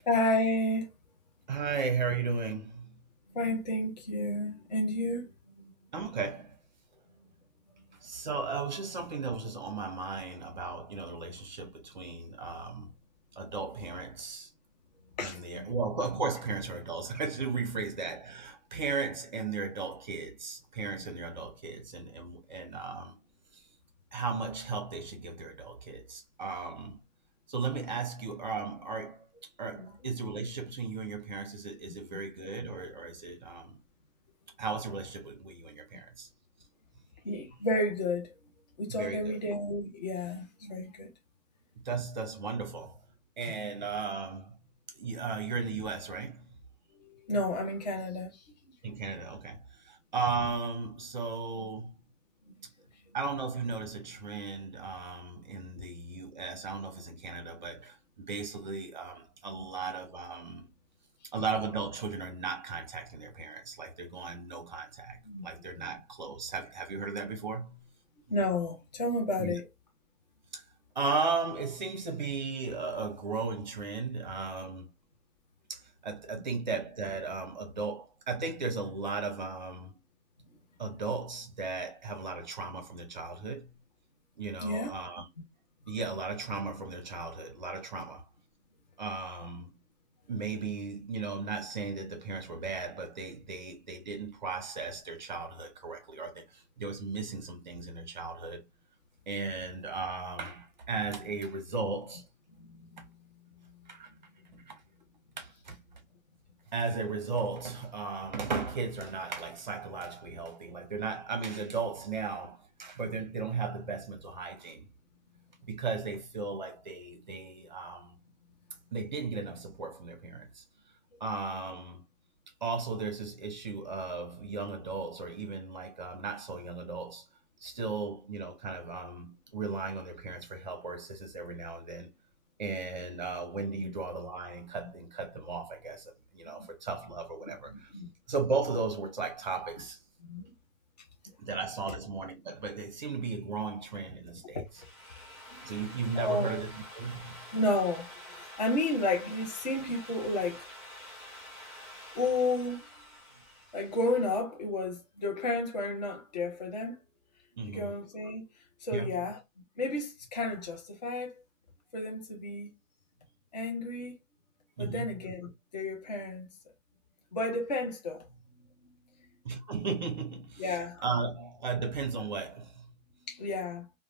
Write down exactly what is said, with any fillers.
Hi, Hi, how are you doing? fine, thank you. And you? I'm okay. So uh, it was just something that was just on my mind about, you know, the relationship between um, adult parents and their, well, of course, parents are adults. I should rephrase that. Parents and their adult kids, parents and their adult kids, and and and um, how much help they should give their adult kids. Um, so let me ask you, um, are, are is the relationship between you and your parents, is it is it very good, or or is it um, how is the relationship with you and your parents? Ye- Very good. We talk Very every good. day. Yeah, it's very good. That's that's wonderful. And um, y- uh, you're in the U S, right? No, I'm in Canada. In Canada, okay. Um, so I don't know if you noticed a trend um, in the U S. I don't know if it's in Canada, but basically, um, a lot of um, a lot of adult children are not contacting their parents. Like they're going no contact. Like they're not close. Have Have you heard of that before? No, tell me about it. Um, it seems to be a, a growing trend. Um, I, I think that that um, adult. I think there's a lot of um, adults that have a lot of trauma from their childhood. You know, Yeah? um, yeah, a lot of trauma from their childhood. A lot of trauma. Um, maybe you know, not saying that the parents were bad, but they they they didn't process their childhood correctly, or they, there was missing some things in their childhood, and um, as a result, as a result, um, the kids are not like psychologically healthy. Like they're not. I mean, the adults now, but they're- they don't have the best mental hygiene because they feel like they they um, they didn't get enough support from their parents. Um, Also, there's this issue of young adults, or even like um, not so young adults, still you know kind of um, relying on their parents for help or assistance every now and then. And uh, when do you draw the line and cut and cut them off? I guess you know for tough love or whatever. So both of those were like topics that I saw this morning, but but they seem to be a growing trend in the states. So you, you've never heard of Oh, this before? no. I mean, like, you've seen people, like, who, like, growing up, it was their parents were not there for them. You get what Hmm. I'm saying? So, Yeah. yeah, maybe it's kind of justified for them to be angry. But then Hmm. again, they're your parents. But it depends, though. Yeah, uh, uh, depends on what. yeah.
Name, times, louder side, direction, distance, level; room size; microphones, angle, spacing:
voice 1, 0.1-0.9 3.3-5.7 11.6-11.7 12.5-12.6 15.2-15.7 29.7-29.9 37.2-38.3 38.8-41.1 47.0-48.4 51.6-51.7 59.5-59.7 65.3-65.5 65.8-65.9 68.3-69.6 84.6-84.9 85.9-86.0 102.6-103.2 103.7-103.8 133.8-133.9 136.5-136.7 137.4-138.1 140.2-140.4 141.4-141.6 145.5-145.7 146.2-146.6 147.5-150.7 152.1-152.8 153.7-157.0 157.6-158.4 158.8-159.4 159.8-161.3 161.9-162.7 163.5-164.1 164.8-166.5 167.3-168.3 170.6-171.0 173.3-173.9, left 2 dB, 35° left, 0.6 m, -32 dB
voice 2, 1.5-3.1 5.9-6.6 8.0-13.0 13.4-14.5 15.2-23.1 23.5-23.6 24.1-27.0 27.5-29.2 29.6-33.8 34.6-36.3 38.9-39.4 41.8-43.1 43.4-44.7 44.9-46.6 48.8-52.0 53.1-60.7 61.3-67.9 69.4-69.6 70.5-70.6 70.9-74.9 75.7-79.9 80.8-83.8 84.4-85.2 85.9-88.2 89.0-89.8 90.3-98.6 99.3-102.3 103.9-104.1 104.5-104.8 105.4-105.8 106.7-114.8 115.6-118.2 118.9-120.6 121.2-122.1 122.6-127.2 127.6-132.1 132.6-137.9 138.3-140.0 141.4-144.6 145.6-147.6 157.6-158.0 158.9-159.3 164.8-165.3 169.4-173.1, right 4 dB, 35° right, 0.6 m, -36 dB
Drill, 144.6-154.4, equal, 10° left, 1.0 m, -49 dB
3.0 x 2.2 x 2.5 m
hypercardioid pair, 155°, 40 cm